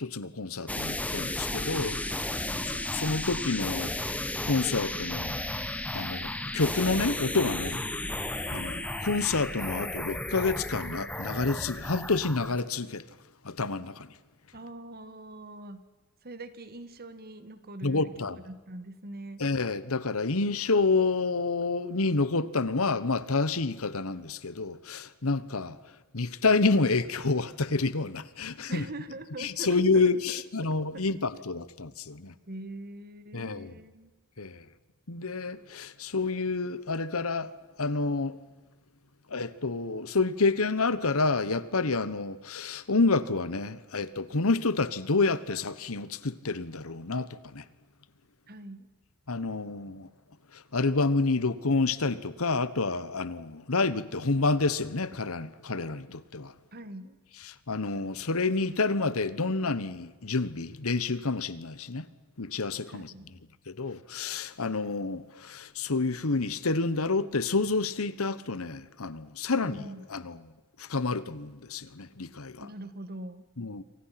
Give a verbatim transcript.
一つのコンサートだったんですけど、その時のコンサートのあの曲のね音がね、あのコンサートの後ろっかげつかん流れ続け、半年流れ続けた、頭の中に。ああ、それだけ印象に残る残った曲だったんですね。ええ、だから印象に残ったのは、まあ正しい言い方なんですけど、なんか肉体にも影響を与えるようなそういうあのインパクトだったんですよね。へえええで、そういうあれからあの、えっと、そういう経験があるから、やっぱりあの音楽はね、えっと、この人たちどうやって作品を作ってるんだろうなとかね、はい、あのアルバムに録音したりとか、あとはあのライブって本番ですよね、彼ら、彼らにとっては。はい、あのそれに至るまでどんなに準備、練習かもしれないしね、打ち合わせかもしれないんだけど、あのそういうふうにしてるんだろうって想像していただくとね、あのさらにあの深まると思うんですよね、理解が。なるほど。うん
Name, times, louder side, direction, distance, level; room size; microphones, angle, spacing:
voice 1, 0.0-2.0 2.2-2.5 2.9-4.0 4.4-5.4 5.9-7.8 8.5-13.0 13.4-14.1 17.8-18.4 19.4-25.8 26.1-28.9 29.4-32.3 33.3-33.7 34.4-34.6 35.1-37.5 37.8-38.4 39.3-47.6 49.3-50.1 50.5-56.5 57.7-62.1 62.4-63.1 63.7-70.4 70.8-72.7 73.6-73.8, left 3 dB, 70° left, 1.2 m, -29 dB
sound 1, 0.7-12.6, left 1 dB, 5° left, 1.2 m, -34 dB
voice 2, 14.5-15.8 16.2-19.4 28.7-31.4 32.5-34.1 48.5-48.9 56.7-57.2 62.9-63.3 69.5-70.1 72.6-73.5, right 1 dB, 45° right, 1.8 m, -43 dB
28.0 x 25.0 x 5.9 m
head